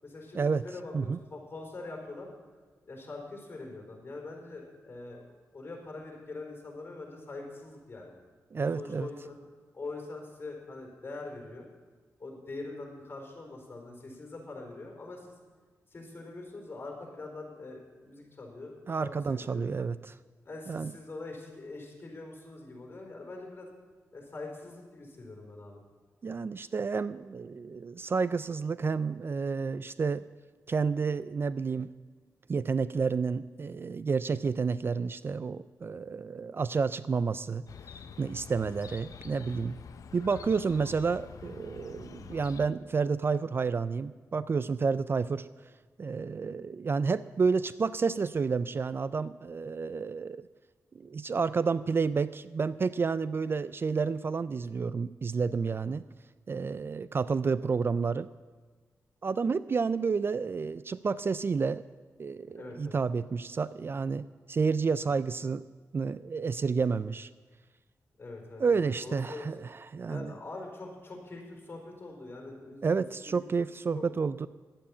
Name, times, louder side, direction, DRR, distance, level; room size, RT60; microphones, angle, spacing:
voice 1, 0.0-2.3 2.9-5.2 5.5-8.1 8.8-9.4 9.7-11.7 12.2-15.4 15.9-19.6 20.4-23.7 24.1-25.8 57.3-57.4 62.5-63.0 68.2-69.5 70.1-73.5 73.9-74.2, left 2 dB, 35° left, 0 dB, 4.3 m, -43 dB
voice 2, 8.5-9.1 18.9-20.2 20.7-20.9 26.2-30.2 30.7-31.9 32.5-37.6 38.2-39.8 40.1-45.5 46.0-50.4 51.0-56.0 56.5-58.3 59.2-61.8 62.2-65.6 65.9-67.3 68.6-70.3 72.8-74.5, right 5 dB, 40° right, 15 dB, 0.3 m, -30 dB
Chirp tweet, 37.7-42.7, left 6 dB, 70° left, 0.6 m, -47 dB
11.5 x 8.6 x 8.4 m, 1.4 s
cardioid pair, 85°, 6 cm